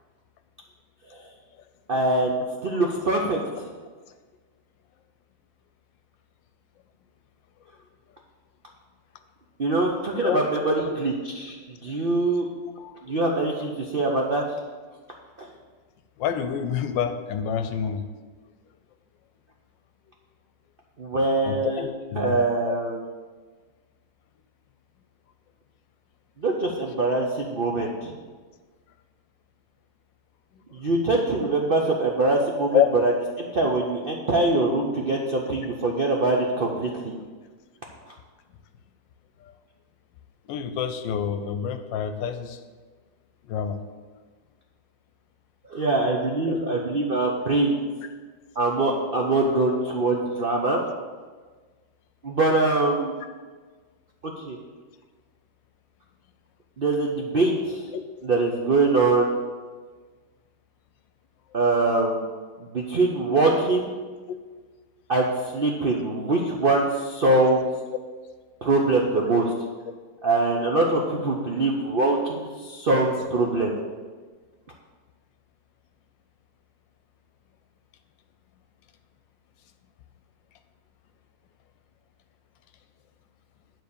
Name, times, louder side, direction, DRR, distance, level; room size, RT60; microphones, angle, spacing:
voice 1, 1.9-2.4 2.6-3.7 9.6-12.5 13.0-14.6 15.4-15.5 21.0-21.9 22.2-23.0 26.4-28.2 30.7-33.1 33.4-37.2 38.1-38.2 45.7-47.8 48.6-50.8 52.2-53.2 54.2-54.6 56.8-57.9 58.2-59.3 61.5-62.2 62.6-63.9 65.1-67.7 68.6-69.5 70.2-73.7, right 2 dB, 60° right, 0 dB, 0.5 m, -23 dB
voice 2, 10.2-10.9 11.8-12.1 12.8-13.2 16.2-18.1 21.4-22.4 22.7-22.8 32.7-32.9 39.4-39.5 40.5-42.6 43.5-43.8 46.5-46.6 57.9-58.0, left 8 dB, 80° left, 9 dB, 1.3 m, -27 dB
9.5 x 4.0 x 6.7 m, 1.4 s
omnidirectional pair, 2.0 m